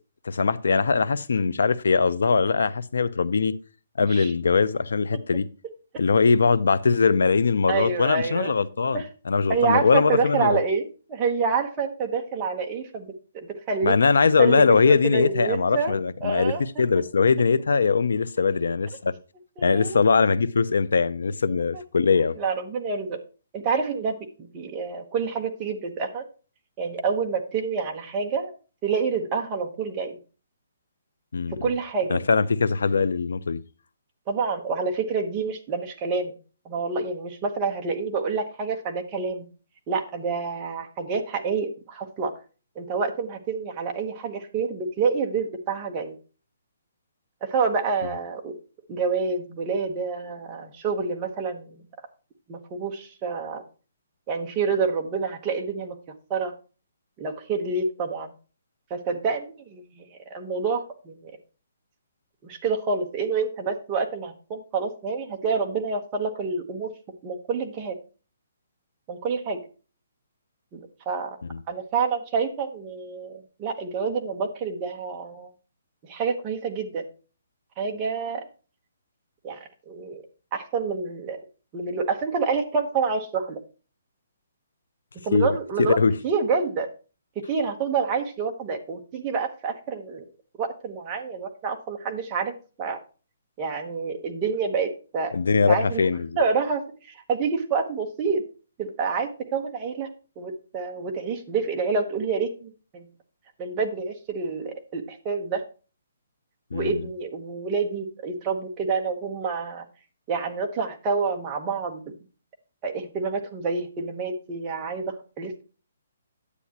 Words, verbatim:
تسامحت يعني، انا حاسس ان مش عارف هي قصدها ولا لا، انا حاسس ان هي بتربيني قبل الجواز عشان الحته دي، اللي هو ايه، بقعد بعتذر ملايين المرات وانا ايوه مش انا اللي ايوه. غلطان، انا مش هي غلطان عارفه ولا انت مره فيهم داخل انا على اللي... ايه، هي عارفه انت داخل على ايه، مع ان فبتخليك انا عايز اقول لها تخلي لو هي جسمك دي كده نيتها، انا ما اعرفش، ينشف. ما ما اه. قالتليش كده، بس لو هي دي نيتها يا امي لسه بدري، انا لسه يعني لسه الله اعلم هجيب فلوس امتى، يعني لسه بن- في الكليه اهو. لا ربنا يرزق. انت عارف ان ده بي... بي... كل حاجه بتيجي برزقها. يعني اول ما بترمي على حاجه تلاقي رزقها على طول جاي في كل امم انا حاجه. فعلا في كذا حد قال لي النقطه دي. طبعا، وعلى فكره دي مش ده مش كلام، انا والله يعني مش مثلا هتلاقيني بقول لك حاجه فده كلام، لا ده حاجات حقائق حاصله. انت وقت ما هترمي على اي حاجه خير بتلاقي الرزق بتاعها جاي، سواء مم. بقى جواز، ولاده، شغل مثلا ما فيهوش يعني في رضا ربنا، هتلاقي الدنيا متيسره لو خير ليك طبعا. فصدقني الموضوع مش كده خالص، انه انت بس وقت ما هتكون خلاص ناوي هتلاقي ربنا ييسر لك الامور من كل الجهات، من كل حاجه. مم. فانا فعلا شايفه ان لا، الجواز المبكر ده دي حاجه كويسه جدا، حاجه يعني احسن من من اللي اصل انت بقالك كام سنه عايش لوحدك، انت من كتير وقت- من كتير وقت قوي. كتير جدا، كتير هتفضل عايش لوحدك، وتيجي بقى في اخر وقت معين واحنا اصلا محدش عارف يعني الدنيا بقت، الدنيا انت رايحه عارف اللي فين؟ هو راح. هتيجي في وقت بسيط تبقى عايز تكون عيلة وت... وتعيش دفء العيلة وتقول يا ريتني من من بدري عشت ال... الإحساس ده، مم. وابني وولادي يتربوا كده أنا وهم، يعني نطلع سوا مع بعض، اهتماماتهم زي اهتماماتي، عايزة لسه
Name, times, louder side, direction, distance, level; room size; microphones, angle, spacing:
voice 1, 0.2-3.5 4.0-5.5 6.0-10.6 13.8-16.5 16.8-19.2 19.6-22.4 31.3-31.7 32.1-33.6 71.5-71.6 85.3-85.5 85.8-86.2 95.3-96.4 106.7-107.0, left 5 dB, 80° left, 0.7 m, -21 dB
voice 2, 7.7-8.5 8.9-9.1 9.5-13.9 14.4-16.6 19.6-20.0 21.7-21.8 22.4-23.2 23.5-26.3 26.8-28.5 28.8-30.2 31.6-32.2 34.3-36.3 36.6-39.5 39.9-42.4 42.7-46.1 47.4-48.5 48.9-51.8 52.5-53.6 54.3-56.0 56.3-56.5 57.2-58.3 58.9-60.0 60.3-61.3 62.4-66.9 67.2-68.0 69.1-69.6 70.7-70.8 71.1-71.4 71.7-75.5 76.0-77.1 77.8-78.4 79.4-79.6 79.9-80.2 80.5-81.4 81.7-83.6 85.2-86.0 86.2-86.9 87.5-90.2 90.6-92.5 92.8-93.0 93.6-96.0 96.4-98.4 98.8-100.1 100.4-103.1 103.6-105.6 106.7-109.9 110.3-112.0 112.8-115.6, right 5 dB, 15° right, 1.1 m, -28 dB
9.9 x 8.3 x 2.9 m
hypercardioid pair, 175°, 0 cm